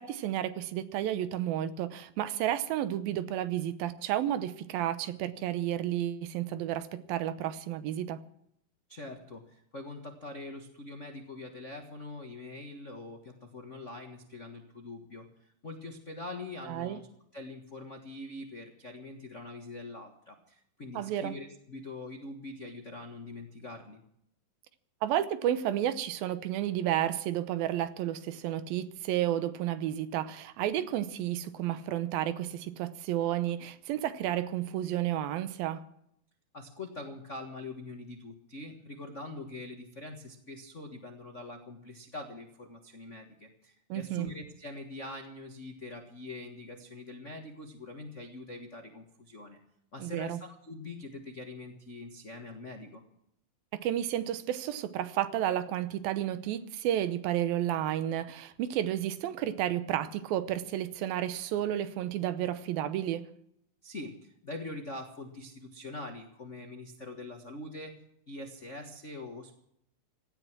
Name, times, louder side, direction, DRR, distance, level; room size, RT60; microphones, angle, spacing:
voice 1, 0.0-8.2 16.7-17.0 20.9-21.3 25.0-35.8 43.9-44.3 50.0-50.4 53.7-63.3, right 12 dB, 80° right, 13 dB, 2.7 m, -31 dB
voice 2, 8.9-15.2 15.6-17.0 17.3-24.0 36.5-49.6 49.9-53.0 63.8-67.9 68.3-69.5, left 2 dB, 85° left, 3 dB, 0.6 m, -43 dB
17.5 x 13.5 x 6.0 m, 0.75 s
omnidirectional pair, 4.2 m